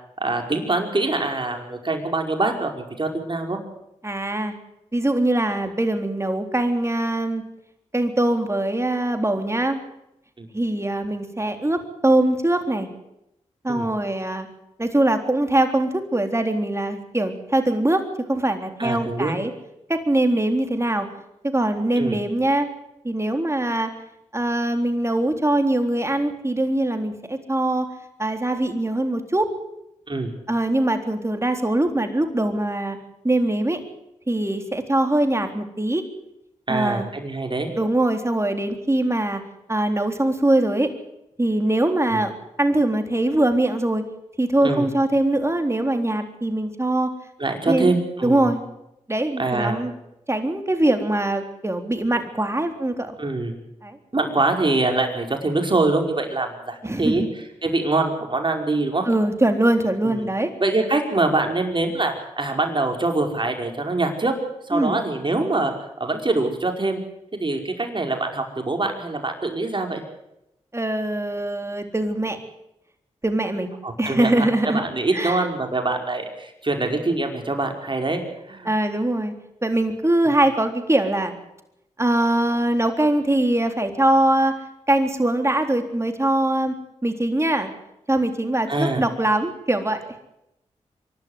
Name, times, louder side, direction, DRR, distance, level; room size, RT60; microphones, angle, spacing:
voice 1, 0.2-3.6 10.4-10.5 13.7-13.9 18.8-19.3 22.0-22.2 30.1-30.3 36.7-37.7 42.1-42.2 44.6-44.9 47.4-48.5 49.4-49.8 53.2-53.6 54.1-57.2 57.6-59.1 60.0-60.1 60.6-64.3 64.6-67.0 67.3-70.0 73.8-78.2 78.5-78.7 80.3-80.4 88.7-89.0, right 2 dB, 40° right, 3 dB, 5.2 m, -24 dB
voice 2, 4.0-4.5 4.9-7.4 7.9-9.8 10.5-12.9 13.6-14.5 14.8-18.0 18.3-19.5 19.9-21.1 21.4-22.7 23.0-23.9 24.3-27.9 28.2-29.5 30.5-33.0 33.2-33.8 34.3-36.0 36.7-37.1 37.8-39.4 39.7-40.9 41.4-42.3 42.6-44.0 44.4-47.1 47.7-48.0 48.2-48.6 49.1-49.9 50.3-53.2 53.8-54.0 56.8-57.3 59.1-60.5 64.7-65.0 70.7-72.4 73.2-73.7 74.0-74.8 75.1-75.4 78.7-79.3 79.6-81.4 82.0-84.5 84.9-86.7 87.0-87.7 88.1-90.0, right 1 dB, 20° right, 6 dB, 3.7 m, -22 dB
25.0 x 12.0 x 9.7 m, 0.85 s
cardioid pair, 40°, 13 cm